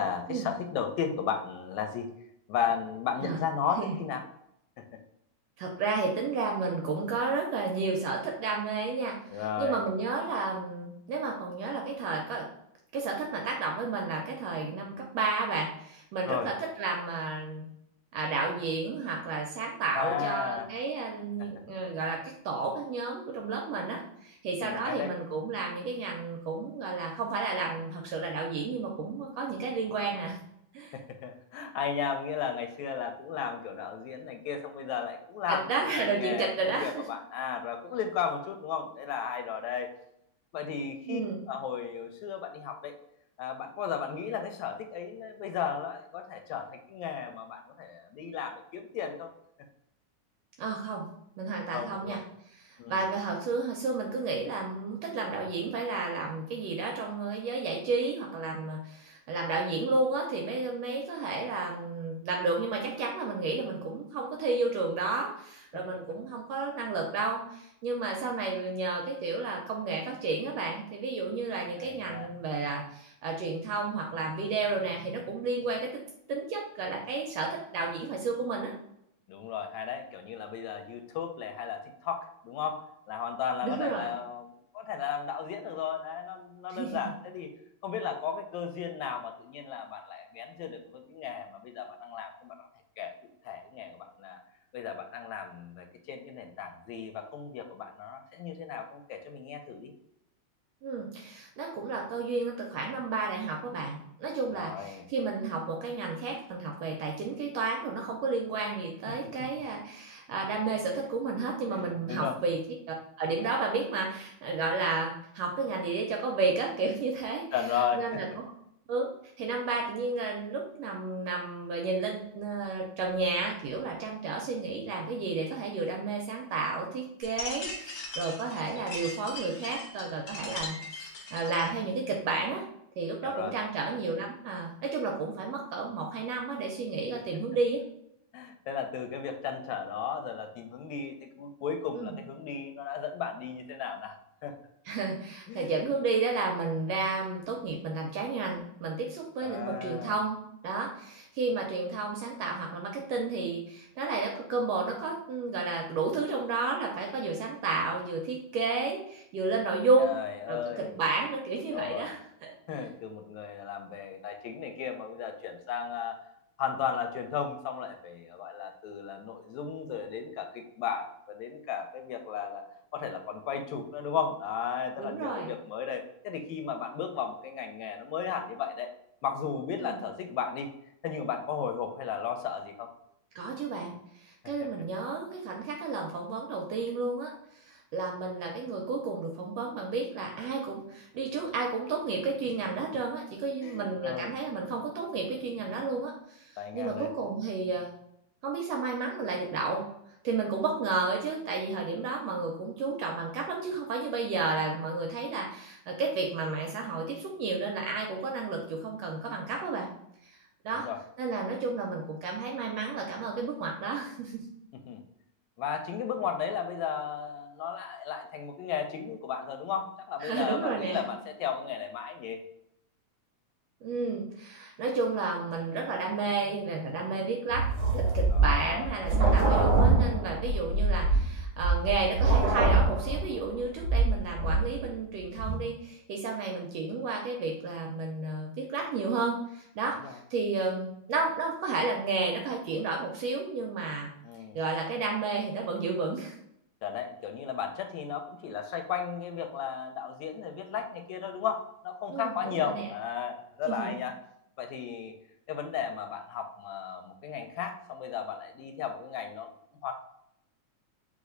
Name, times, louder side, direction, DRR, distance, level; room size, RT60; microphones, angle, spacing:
voice 1, 0.0-2.1 2.5-4.2 4.8-4.9 9.3-9.8 16.3-16.5 19.9-20.7 21.4-21.5 24.6-25.1 30.9-39.9 40.5-41.2 41.5-42.9 43.4-49.3 51.7-52.2 52.8-53.0 65.7-65.8 71.8-72.3 79.3-82.8 83.1-87.5 87.8-92.7 93.0-93.1 93.5-94.4 94.7-99.9 104.5-105.1 111.7-112.4 117.5-118.2 133.2-133.6 138.3-144.2 144.4-144.6 145.5-145.7 149.4-150.2 160.0-161.0 161.7-162.1 162.7-166.2 166.6-172.7 172.9-178.9 179.2-180.7 181.0-182.9 184.6-184.7 193.6-194.3 196.6-197.1 210.7-211.0 214.9-215.0 215.6-222.4 228.3-229.5 240.0-240.2 244.2-244.6 246.8-254.1 254.6-255.1 255.5-259.5 259.8-259.9, left 8 dB, 80° left, 6 dB, 1.7 m, -35 dB
voice 2, 5.6-12.5 12.9-17.7 18.1-30.4 30.7-30.9 35.5-37.0 41.0-41.4 50.6-51.1 51.4-52.2 52.6-75.9 76.3-78.7 83.6-84.1 86.7-87.1 100.8-112.6 112.9-117.5 117.9-118.3 118.9-119.1 119.4-131.0 131.3-132.6 133.0-137.8 141.9-142.1 144.8-160.2 160.5-162.5 175.0-175.5 179.8-180.0 183.3-183.9 184.2-187.3 187.6-196.4 196.7-197.9 198.4-199.9 200.2-209.9 210.2-210.4 210.6-210.9 211.2-214.5 220.2-221.1 223.8-227.7 227.9-244.1 244.5-246.3 252.1-252.9 253.7-253.9, right 4 dB, 75° right, 1 dB, 1.6 m, -32 dB
sound 1, 127.2-131.8, left 3 dB, 60° left, 1.3 m, -39 dB
sound 2, 227.5-235.0 235.4-235.6, right 3 dB, 55° right, 1.2 m, -25 dB
4.1 x 3.2 x 3.7 m, 0.76 s
omnidirectional pair, 3.4 m